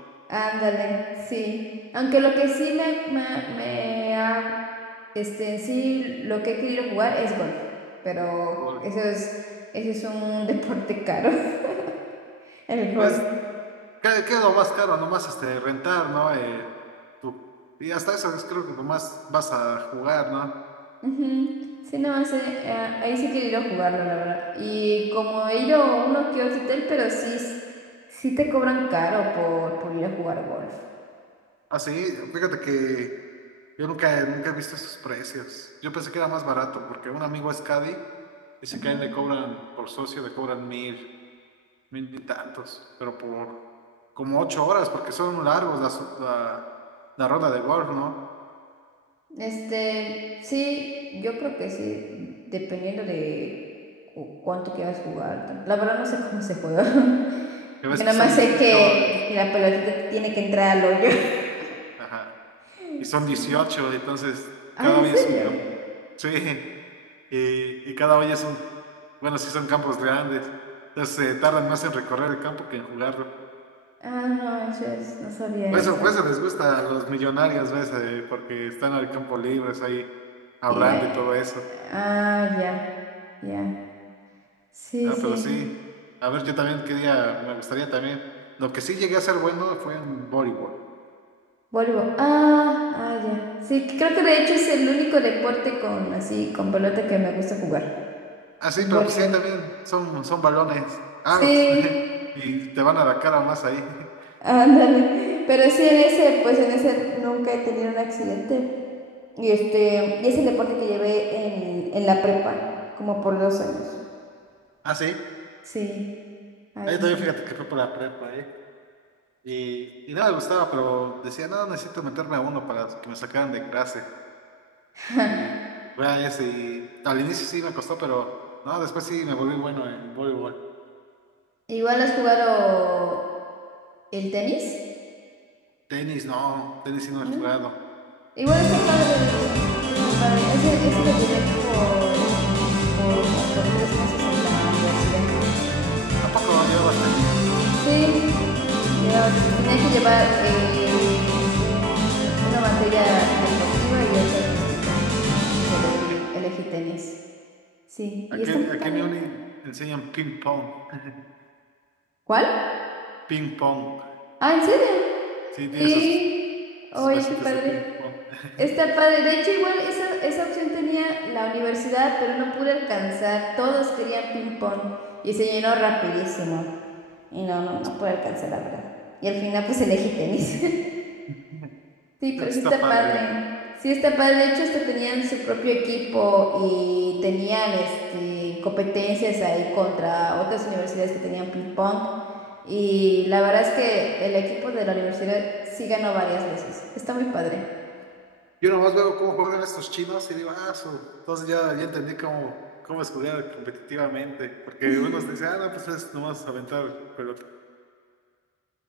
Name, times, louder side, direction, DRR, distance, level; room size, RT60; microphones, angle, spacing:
voice 1, 0.3-1.6 1.9-4.5 5.1-7.5 8.0-9.3 9.7-11.8 12.7-13.2 21.0-21.6 21.9-27.5 28.1-30.7 38.7-39.1 49.3-50.2 50.4-50.8 51.1-53.5 54.2-57.6 57.9-61.7 62.7-63.0 63.3-63.5 64.8-65.5 74.0-76.1 80.7-81.0 81.9-82.9 83.4-83.7 84.9-85.5 91.7-97.9 98.8-99.3 101.4-101.9 102.4-102.5 104.4-108.7 109.4-112.6 113.0-113.8 115.7-116.0 116.8-117.3 125.0-125.5 131.7-133.2 134.1-134.6 137.2-137.5 138.4-139.6 139.9-142.2 143.0-145.3 147.8-148.3 148.8-155.0 155.5-157.0 158.0-159.1 162.3-162.6 164.4-165.1 165.7-166.3 166.9-167.8 168.6-174.9 175.2-176.7 177.3-178.8 179.2-180.8 182.2-183.4 183.8-192.1 192.6-195.5 195.8-196.7 197.0-197.6 204.9-205.2, right 1 dB, 15° right, 1 dB, 0.6 m, -22 dB
voice 2, 14.0-16.7 17.2-17.3 17.8-20.5 31.7-33.1 33.8-38.0 38.6-41.0 41.9-43.6 44.2-46.6 47.2-48.1 57.8-58.4 58.7-59.1 62.0-62.3 63.0-64.4 64.8-65.6 66.2-66.6 67.3-68.6 69.2-70.4 71.0-73.3 75.7-80.0 80.6-81.5 85.0-85.7 86.2-88.2 88.6-90.7 98.6-100.9 101.2-101.9 102.4-104.0 114.8-115.2 116.9-118.5 119.4-124.0 125.3-125.6 126.0-128.3 128.6-130.5 135.9-137.7 146.2-147.4 156.1-156.2 158.3-159.4 159.6-161.1 163.3-163.9 165.6-166.1 167.0-167.3 167.7-168.7 181.3-181.7 182.4-183.1 198.6-201.0 201.3-202.5 202.9-204.5 204.8-207.4, right 6 dB, 90° right, 10 dB, 0.4 m, -25 dB
sound 1, 138.5-155.9, equal, 55° right, 1.3 m, -22 dB
8.0 x 3.7 x 5.6 m, 2.1 s
head